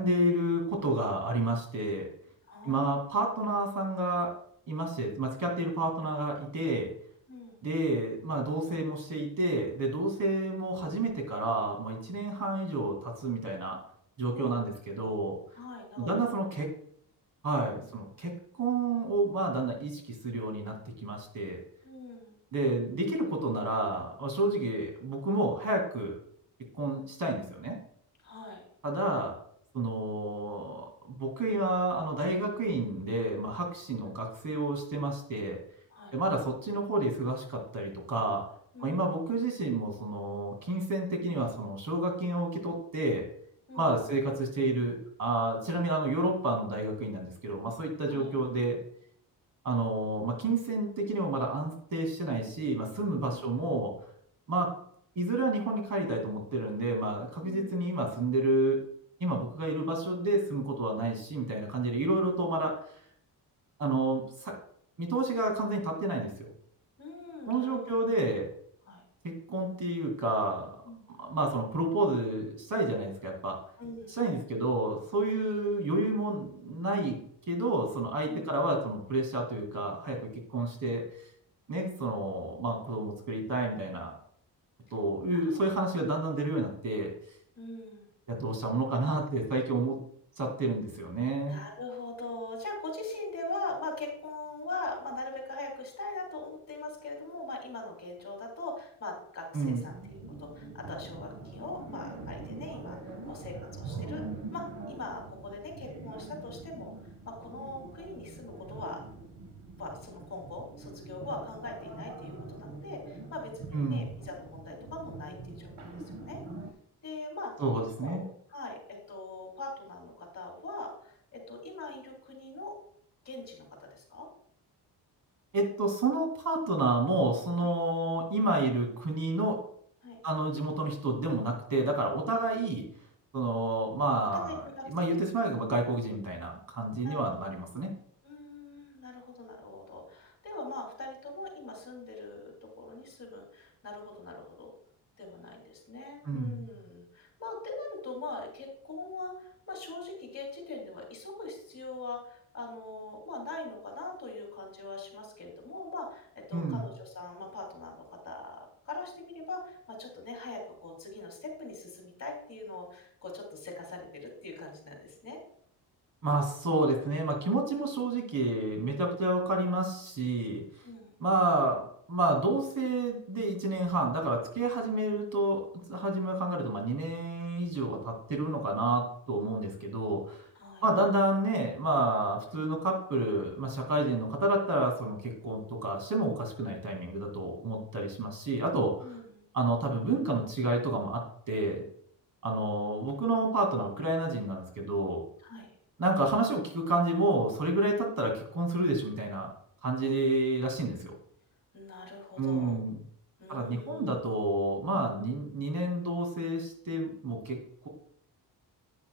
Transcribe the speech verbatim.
でいることがありまして、今パートナーさんがいまして、まあ、付き合っているパートナーがいて、で、まあ、同棲もしていて、で同棲も始めてから、まあ、いちねんはん以上経つみたいな状況なんですけど、はい、だんだんその結はい、その結婚をまあだんだん意識するようになってきまして、うん、で、できることなら、まあ正直僕も早く結婚したいんですよね。はい。ただ、その僕はあの大学院で、まあ、博士の学生をしてまして、ではい。まだそっちの方で忙しかったりとか、まあ、今うん。僕自身もその金銭的にはその奨学金を受け取って、まあ、うん。生活している、あー、ちなみにあのヨーロッパの大学院なんですけど、まあ、そういった状はい。況で、あのまあ、金銭的にもまだ安定してないし、まあ、住む場所も、まあ、いずれは日本に帰りたいと思ってるんで、まあ、確実に今住んでる、今僕がいる場所で住むことはないし、みたいな感じで、いろいろとまだ、あのさ、見通しが完全に立ってないんですよ。うん、この状なるほど。況で、はい。結婚っていうか、ままあ、そのプロポーズしたいじゃないですか、やっぱ。うん。したいんですけど、そういう余裕もないけど、その相手からはそのプレッシャーというか、早く結婚して、ね、その、まあ、子供を作りたいみたいなこという、そういう話がだんだん出るようになって、うん。いや、どうしたものかなって最近思っちゃってるんですよね。なるほど。じゃあ、ご自身では、まあ、結婚は、まあ、なるべく早くしたいなと思っていますけれども、まあ、今の現状だと、まあ、学生さんってうん。いうこと、あとは奨学金を、まあ、借りてね、今、こう生活をしてる。まあ、今ここでね、結婚したとしても、まあ、この国に住むことは、まあ、その今後、卒業後は考えていないということなので、まあ、別にね、ビうん。ザの問題とかもないっていう状況ですよね。で、まあ、そうですね。その、はい、えっと、パートナーの方は、えっと、今いる国の現地の方ですか？えっと、そのパートナーも、そはい、の、今いる国の、はい。あの、地元の人でもなくて、だからお互い、その、お互いまあ、ま、言ってしまえば外国人みたいな感じになるほど。はなりますね。うーん、なるほどなるほど。では、まあ、ふたりとも今住んでるところに住む。なるほどなるほど。ではないんですね。うーうん。ん。まあ、ってなると、まあ、結婚は、まあ、正直現時点では急ぐ必要は、あの、まあ、ないのかなという感じはしますけれども、まあ、えっと、彼うん。女さん、まあ、パートナーの方からしてみれば、まあ、ちょっとね、早くこう次のステップに進みたいっていうのを、こうちょっとせかされてるっていう感じなんですね。まあ、そうですね。ま、気持ちも正直めちゃくちゃ分かりますし、うん。まあ、まあ、同棲でいちねんはん、だから付き合い始めるとつ初めを考えると、ま、にねん以上は経ってるのかなと思うんですけど、まあ、はい。だんだんね、まあ、普通のカップル、まあ、社会人の方だったら、その結婚とかしてもおかしくないタイミングだと思ったりしますし、あと、うん。あの、多分文化の違いとかもあって、あの、僕のパートナーウクライナ人なんですけど、はい。なんか話を聞く感じも、それぐらい経ったら結婚するでしょみたいな感じらしいんですよ。なるほうど。ん。うだから日本だーん。と、まあ、ににねん同棲しても結婚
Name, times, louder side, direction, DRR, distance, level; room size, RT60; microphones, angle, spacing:
voice 1, 0.0-2.1 2.6-4.3 4.7-6.9 7.6-13.8 14.2-15.4 16.0-16.7 17.4-20.8 21.0-21.6 22.5-26.1 26.8-27.8 28.8-29.3 29.7-35.6 36.1-38.4 38.8-43.2 43.8-48.8 49.6-53.9 54.5-54.7 55.2-58.8 59.2-62.7 63.8-64.5 65.0-66.5 67.5-68.5 69.2-70.8 71.2-73.6 74.2-77.2 77.5-81.0 81.7-84.1 84.9-87.1 88.3-90.0 90.4-91.6 99.5-99.8 113.7-114.1 117.6-118.3 125.5-129.6 130.2-132.8 133.3-134.5 134.9-137.9 146.2-146.6 156.5-156.8 166.2-170.6 171.2-171.8 172.1-180.4 180.8-188.9 189.5-191.2 191.5-191.9 192.4-195.3 196.0-199.5 199.8-201.1 202.4-203.0 203.5-207.9, right 2 dB, 50° right, 2 dB, 2.5 m, -30 dB
voice 2, 2.5-2.8 7.3-7.6 14.3-14.6 15.0-15.1 15.5-16.3 21.8-22.4 28.2-28.6 34.0-34.2 35.9-36.2 38.7-39.2 43.7-44.1 48.1-48.3 53.3-53.8 57.4-57.8 67.0-67.8 68.8-69.0 70.8-71.1 73.8-74.2 78.3-78.4 85.3-85.6 87.5-88.1 91.5-104.2 104.5-106.9 107.2-109.0 109.8-116.4 117.0-118.2 118.5-122.8 123.2-124.3 127.6-127.7 130.0-130.2 132.3-132.4 134.3-134.9 137.0-137.2 138.2-144.7 145.2-165.4 167.7-167.8 170.8-171.2 180.5-180.8 189.0-189.4 195.4-195.7 201.7-202.8 203.4-204.2 204.9-205.3, left 2 dB, 40° left, 1 dB, 2.9 m, -42 dB
sound 1, 99.6-116.7, right 3 dB, 80° right, 1.6 m, -44 dB
11.0 x 9.4 x 2.3 m, 0.63 s
wide cardioid pair, 170°, 40 cm